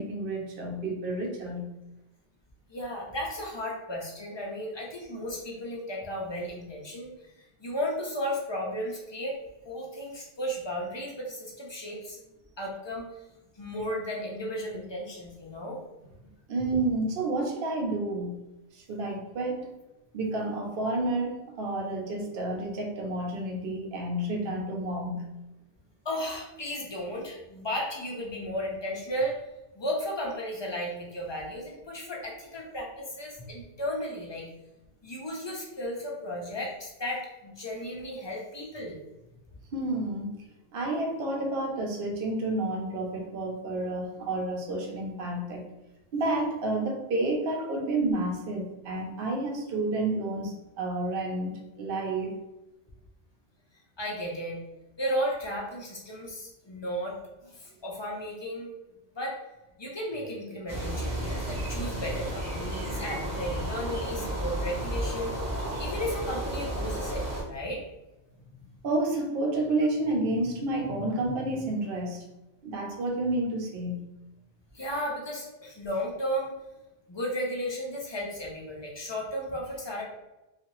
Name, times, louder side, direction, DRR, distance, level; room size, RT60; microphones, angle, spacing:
voice 1, 0.0-1.7 16.5-18.4 18.7-19.7 20.1-25.3 39.7-40.4 40.7-45.6 46.1-52.3 68.8-72.2 72.6-74.0, right 2 dB, 60° right, 1 dB, 0.8 m, -30 dB
voice 2, 2.7-7.3 7.6-9.4 9.6-12.2 12.6-13.2 13.5-15.8 26.0-29.4 29.7-34.5 35.0-39.0 54.0-54.6 55.0-57.2 57.5-58.7 59.1-59.4 59.8-65.3 65.8-67.8 74.7-76.5 77.1-80.0, equal, 40° left, -2 dB, 0.3 m, -34 dB
sound 1, 60.7-67.4, right 1 dB, 15° right, 0.7 m, -32 dB
2.7 x 2.4 x 3.0 m, 0.98 s
omnidirectional pair, 1.2 m